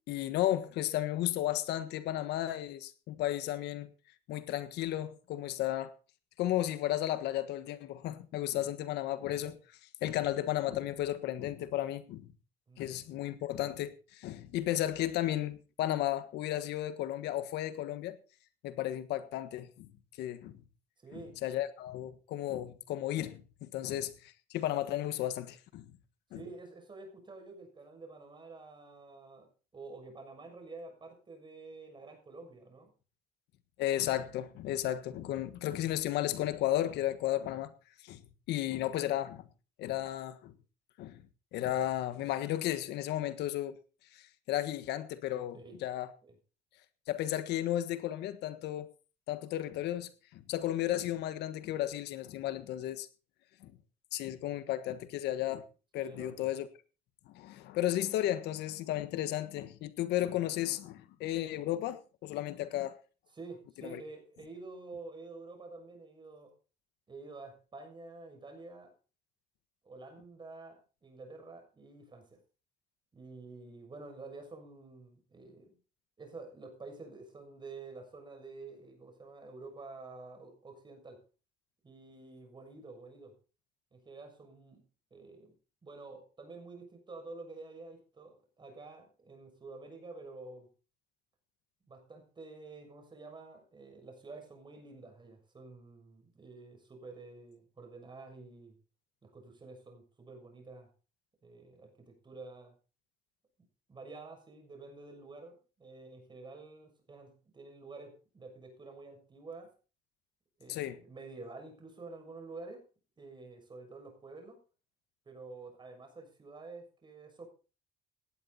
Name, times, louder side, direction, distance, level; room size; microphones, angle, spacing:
voice 1, 0.1-3.9 4.3-5.9 6.4-9.6 10.0-12.3 12.8-18.2 18.6-19.9 20.2-20.6 21.1-25.9 26.3-26.4 33.8-37.7 38.0-38.2 38.5-39.5 39.8-40.5 41.0-41.2 41.5-43.8 44.1-44.2 44.5-46.1 47.1-48.9 49.3-53.1 53.6-53.7 54.1-55.6 55.9-56.7 57.3-63.0 63.8-64.0 110.7-111.0, left 13 dB, 80° left, 1.5 m, -34 dB
voice 2, 12.7-13.1 21.0-21.4 26.3-32.9 45.5-45.8 46.2-46.3 56.0-56.5 63.3-66.5 67.1-68.9 69.8-72.4 73.1-75.8 76.2-81.2 81.8-83.3 83.9-84.8 85.1-85.5 85.8-90.7 91.9-98.8 99.2-100.9 101.4-102.7 103.9-109.7 110.6-112.8 113.2-114.6 115.2-117.5, right 3 dB, 25° right, 6.8 m, -49 dB
18.0 x 11.0 x 4.3 m
cardioid pair, 110°, 17 cm